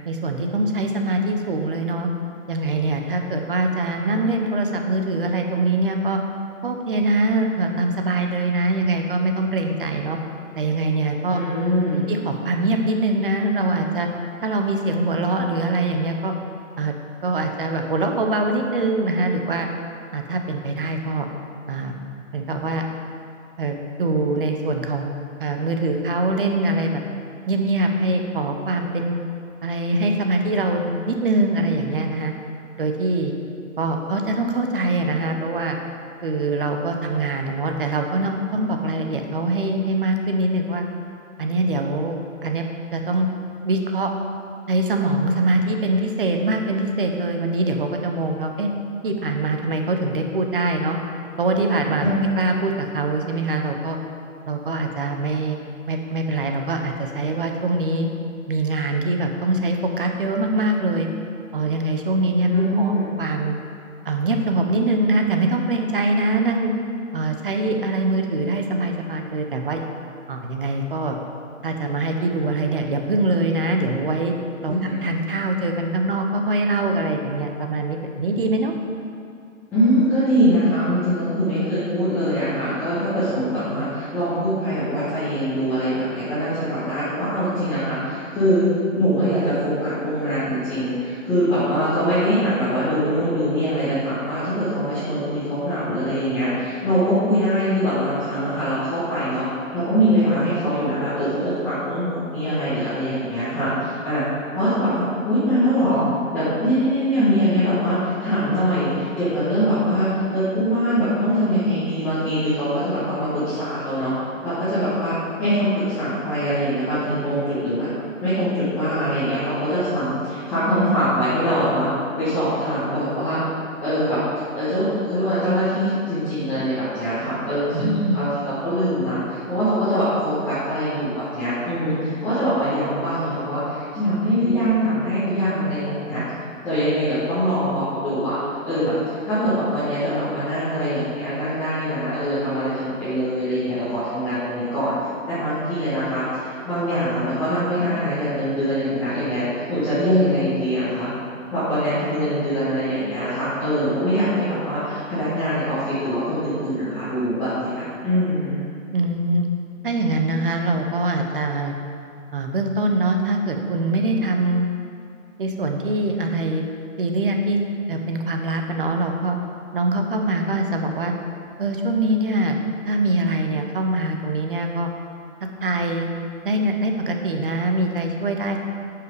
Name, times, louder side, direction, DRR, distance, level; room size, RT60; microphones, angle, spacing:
voice 1, 0.1-2.1 2.5-6.2 6.6-10.2 10.5-11.4 11.9-14.1 14.4-16.3 16.8-16.9 17.2-19.7 20.1-21.3 21.7-22.0 22.3-22.9 23.6-25.1 25.4-27.0 27.5-29.2 29.6-32.3 32.8-33.3 33.8-35.8 36.2-40.9 41.4-42.6 42.9-43.3 43.6-44.1 44.7-48.7 49.0-51.0 51.4-54.0 54.5-55.6 55.9-58.1 58.5-61.1 61.5-62.5 62.8-62.9 63.2-63.6 64.0-66.7 67.1-69.8 70.3-71.2 71.6-74.3 74.6-74.7 75.0-78.7 127.7-128.2 158.9-159.5 159.8-161.8 162.3-164.7 165.4-166.6 167.0-167.6 167.9-169.4 169.7-171.1 171.6-172.6 172.9-174.9 175.6-176.1 176.4-178.6, right 2 dB, 40° right, 4 dB, 0.8 m, -23 dB
voice 2, 11.3-12.0 52.0-52.1 62.5-63.1 74.7-74.9 79.7-88.7 88.9-99.4 99.7-104.2 104.5-114.1 114.4-117.9 118.2-121.9 122.2-123.4 123.8-124.2 124.5-136.2 136.6-138.4 138.6-144.9 145.3-149.4 149.7-151.1 151.5-158.6, equal, 5° left, -16 dB, 1.1 m, -23 dB
8.9 x 5.8 x 5.1 m, 2.5 s
figure-of-eight pair, 155°, 41 cm